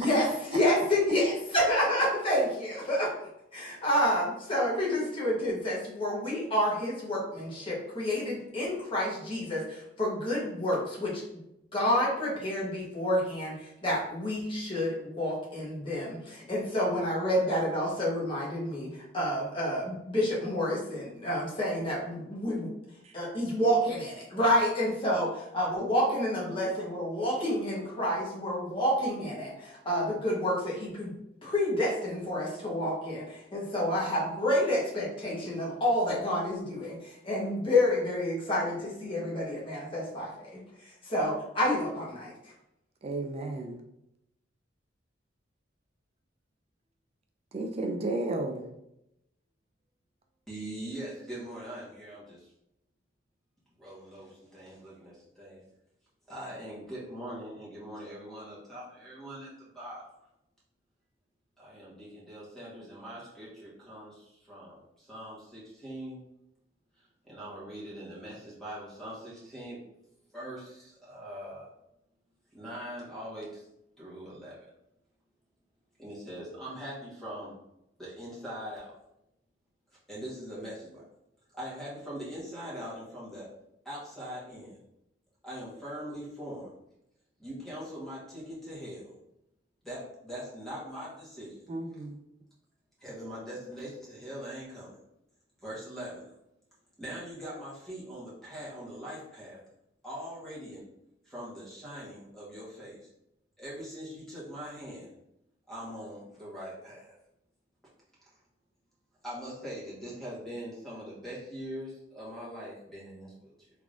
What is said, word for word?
Yes, yes, and yes. Thank you. Um, so Ephesians two and ten says, for we are his workmanship, created in Christ Jesus for good works, which God prepared beforehand that we should walk in them. And so when I read that, it also reminded me of uh, Bishop Morrison uh, saying that we, uh, he's walking in it, right? And so uh, we're walking in the blessing. We're walking in Christ. We're walking in it, uh, the good works that he pre- predestined for us to walk in. And so I have great expectation of all that God is doing, and very, very excited to see everybody at Manifest by Faith. So I yield my mic. Amen. Deacon Dale. Yes, good morning. I'm here. I'm just rolling over some things, looking at some things. Uh, and good morning, and good morning, everyone up top and everyone at the bottom. I am Deacon Dale Sanders, and my scripture comes from Psalm sixteen, and I'm going to read it in the Message Bible. Psalm sixteen, verse uh, nine all the way through eleven. And it says, I'm happy from the inside out. And this is the Message Bible. I am happy from the inside out and from the outside in. I am firmly formed. You canceled my ticket to hell. That That's not my decision. Mm-hmm. Heaven, my destination, to hell, I ain't coming. Verse eleven. Now you got my feet on the path, on the life path, all radiant from the shining of your face. Ever since you took my hand, I'm on the right path. I must say that this has been some of the best years of my life being in this wheelchair.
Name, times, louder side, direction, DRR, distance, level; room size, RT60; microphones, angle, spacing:
voice 1, 0.0-3.1 3.5-11.2 11.7-22.7 23.1-31.1 31.4-40.6 41.0-42.3, left 1 dB, 30° left, -5 dB, 1.1 m, -29 dB
voice 2, 43.0-43.8 47.5-48.7 91.7-92.1, right 2 dB, 35° right, 4 dB, 0.3 m, -33 dB
voice 3, 50.5-52.5 53.8-55.6 56.3-60.1 61.6-66.2 67.0-69.8 70.3-71.7 72.5-73.6 74.0-74.7 76.0-77.6 78.0-78.9 80.1-81.1 81.5-83.5 83.8-84.8 85.4-86.7 87.4-89.2 89.8-91.7 93.0-95.0 95.6-96.3 97.0-99.6 100.0-100.9 101.2-103.1 103.6-105.1 105.7-107.1 108.2-108.3 109.2-113.7, equal, ahead, -8 dB, 1.3 m, -42 dB
3.5 x 3.4 x 2.5 m, 0.83 s
head